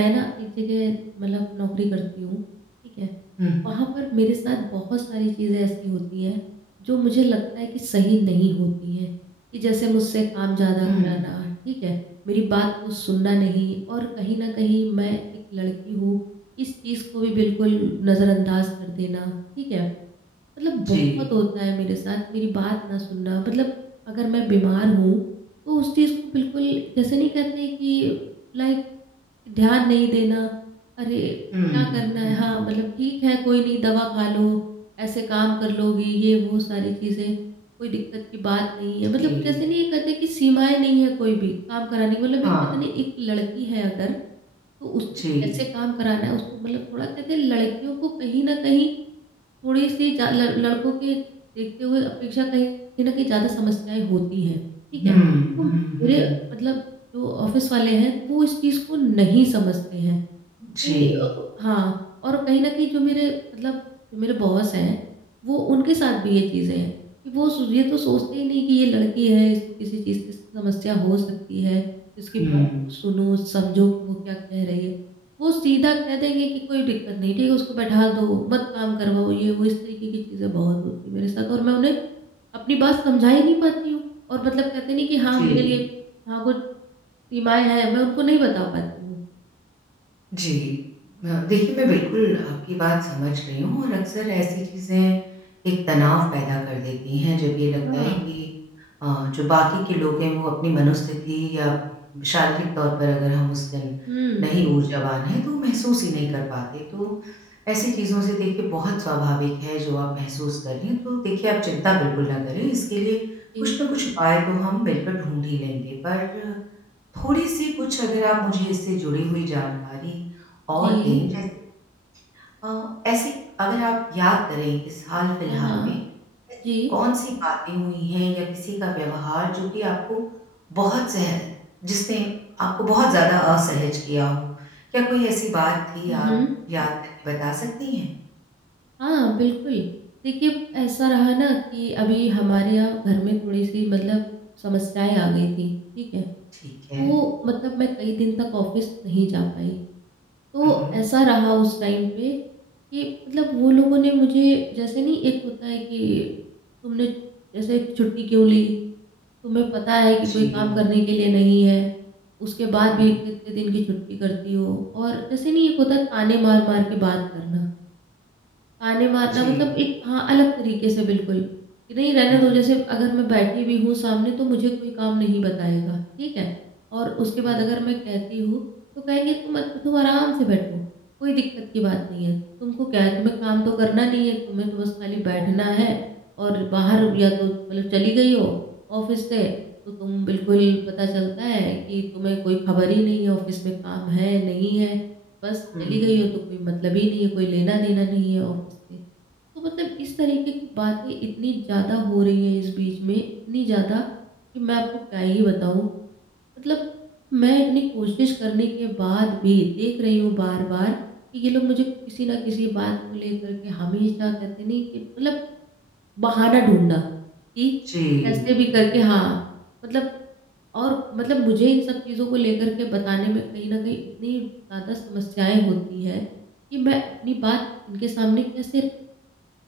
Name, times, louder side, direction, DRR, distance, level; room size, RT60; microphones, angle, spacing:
voice 1, 0.0-2.4 3.0-3.1 3.6-6.4 6.9-9.1 9.5-11.9 12.3-15.2 15.5-16.2 16.6-19.9 20.6-23.7 24.1-25.2 25.7-28.2 28.5-28.8 29.5-30.5 31.0-31.4 31.7-34.6 35.0-37.3 37.8-44.1 44.8-45.0 45.7-48.9 49.6-51.2 51.6-54.6 55.0-55.2 55.6-55.7 56.0-56.8 57.1-60.2 60.8-61.9 62.2-63.8 64.1-64.9 65.4-66.9 67.2-70.2 70.5-71.2 71.5-71.8 72.2-72.6 72.9-74.9 75.4-81.9 82.7-84.0 84.3-85.8 86.3-86.6 87.3-89.2 97.8-98.2 104.1-104.5 113.5-113.7 120.8-121.2 125.5-125.9 126.6-126.9 136.1-136.5 139.0-139.8 140.2-144.2 144.6-146.2 147.0-149.8 150.5-152.4 152.9-156.3 156.8-157.1 157.5-158.7 159.4-161.9 162.4-163.8 164.1-167.7 168.8-171.4 171.9-176.5 176.9-178.6 179.1-180.8 181.2-181.4 181.7-182.3 182.6-186.0 186.4-188.5 188.9-189.5 190.0-195.0 195.4-198.6 198.9-199.0 199.6-200.4 200.7-204.0 204.5-204.8 205.1-205.9 206.6-206.8 207.3-210.9 211.3-215.3 216.2-217.0 217.6-217.7 218.2-219.4 219.8-220.1 220.7-226.2 226.7-227.0 227.2-227.6 227.9-228.8, right 3 dB, 65° right, 3 dB, 0.3 m, -21 dB
voice 2, 10.8-11.2 20.9-21.3 31.5-32.4 39.2-39.6 42.4-42.7 45.2-45.7 54.9-56.4 60.6-61.3 72.4-72.8 85.4-85.6 90.3-90.8 91.2-95.1 95.6-98.5 99.0-101.7 102.1-103.9 104.4-107.3 107.7-113.2 113.6-116.6 117.1-120.2 120.7-121.4 122.6-123.3 123.6-126.0 126.9-130.2 130.7-131.5 131.8-132.3 132.6-134.5 134.9-136.3 136.7-136.9 137.2-138.1 146.6-147.1 150.6-151.0 160.4-160.9 162.9-163.2 169.4-169.7 172.3-172.4 177.4-177.6 185.3-185.4 186.9-187.1 195.7-196.3 217.9-218.5, equal, 20° right, -3 dB, 0.9 m, -23 dB
4.6 x 2.1 x 2.8 m, 0.79 s
head